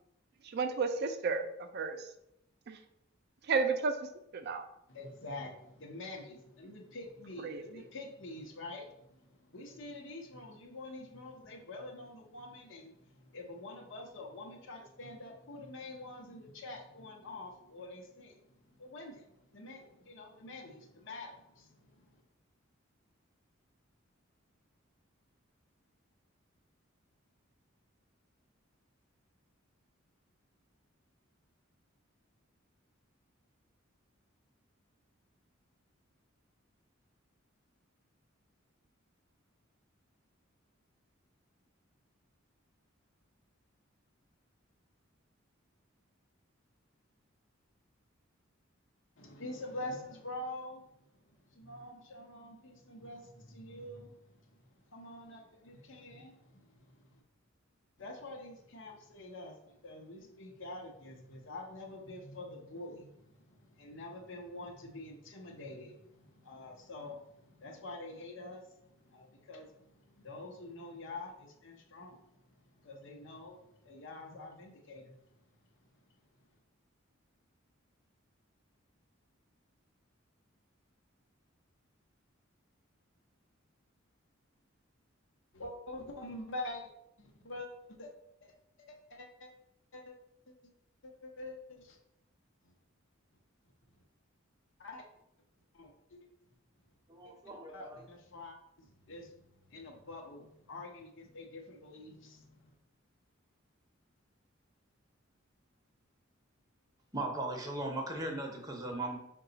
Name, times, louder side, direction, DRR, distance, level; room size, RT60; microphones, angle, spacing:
voice 1, 0.4-2.1 2.7-2.8 3.4-4.6 7.4-7.6, right 4 dB, 55° right, 8 dB, 0.4 m, -33 dB
voice 2, 4.9-22.2 49.2-50.8 51.3-57.2 58.0-75.3 85.5-86.9 87.2-88.1 88.4-88.5 88.9-89.5 89.9-90.1 90.5-90.7 91.0-92.0 92.6-92.7 94.8-95.1 95.7-96.3 97.2-102.7, left 2 dB, 65° left, 2 dB, 0.8 m, -47 dB
voice 3, 97.1-98.0 107.1-109.2, right 2 dB, 20° right, 1 dB, 0.7 m, -38 dB
5.6 x 2.3 x 3.9 m, 0.80 s
head